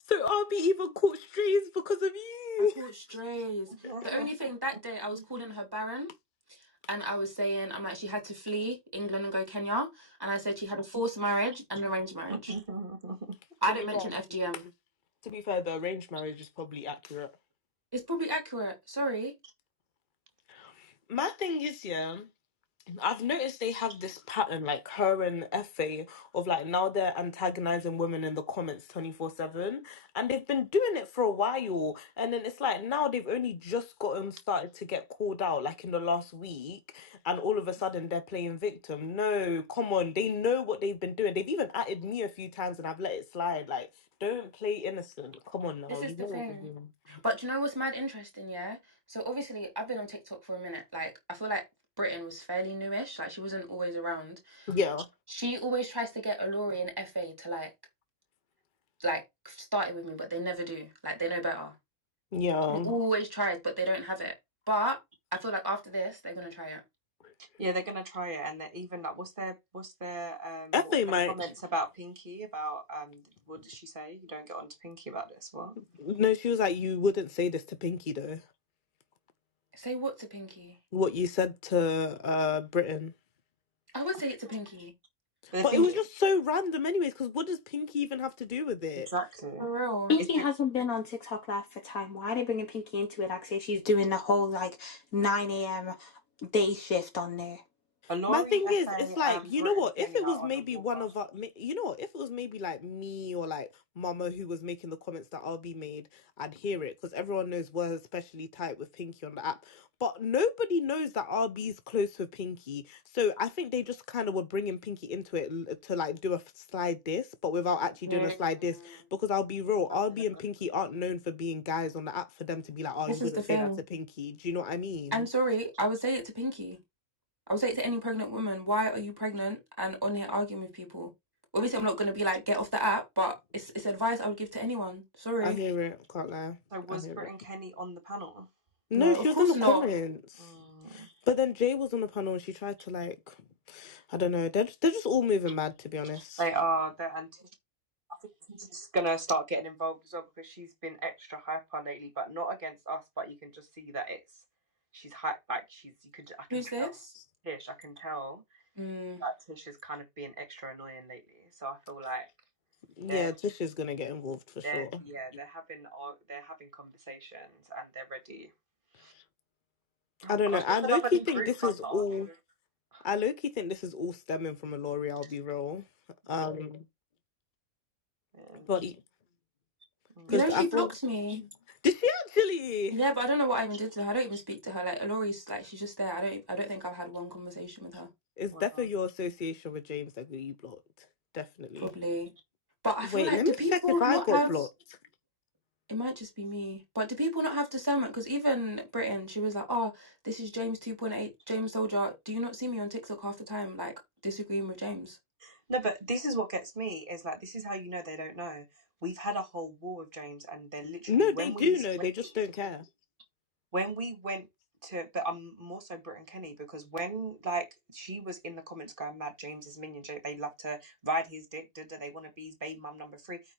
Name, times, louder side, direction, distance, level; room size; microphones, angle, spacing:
voice 1, 0.1-3.2 13.8-14.1 15.2-17.3 20.5-22.3 22.9-43.9 44.2-47.2 54.7-55.1 62.3-62.9 70.7-71.3 76.0-78.4 80.9-83.1 85.4-89.1 98.3-103.7 104.0-106.0 106.4-125.2 135.4-136.6 136.9-137.3 138.9-140.5 140.9-143.3 143.7-146.4 163.0-165.0 170.3-171.0 171.3-172.3 173.0-175.8 176.3-176.8 178.7-178.9 180.3-180.9 181.3-181.5 181.8-183.0 188.4-190.8 191.3-191.9 193.0-194.7 211.1-212.9, left 5 dB, 40° left, 0.8 m, -31 dB
voice 2, 2.8-3.7 4.0-6.1 6.9-12.5 13.6-14.7 17.9-19.3 45.9-46.7 47.1-48.8 49.1-51.6 52.0-54.7 55.3-57.7 59.0-61.7 62.7-64.3 64.7-65.0 65.3-66.8 79.7-80.7 83.9-84.9 89.6-90.1 118.1-118.3 123.1-123.8 125.1-126.8 127.5-131.1 131.5-135.6 138.9-139.9 156.5-156.9 158.8-159.2 180.3-181.4 182.9-188.1 191.8-192.3 192.8-194.5 195.9-203.9 204.2-205.2, right 1 dB, 15° right, 3.6 m, -32 dB
voice 3, 3.7-4.3 5.1-5.2 12.3-13.4 67.6-70.9 71.3-75.7 85.5-86.0 89.0-89.7 90.4-90.5 98.1-101.0 117.8-117.9 136.7-138.5 140.4-141.1 146.1-147.5 148.5-154.2 154.9-156.9 157.4-158.4 159.2-162.3 163.1-163.3 164.6-168.5 169.0-169.1 170.2-170.6 170.9-172.0 172.9-173.0 178.3-178.7 180.2-180.5 181.3-181.4 183.0-183.1 188.5-188.8 205.4-208.7 209.0-211.8 212.2-212.3 213.7-214.5 214.8-223.4, right 2 dB, 35° right, 2.3 m, -36 dB
voice 4, 90.1-96.1 96.5-97.6, left 4 dB, 70° left, 1.8 m, -30 dB
8.8 x 4.1 x 6.2 m
omnidirectional pair, 1.5 m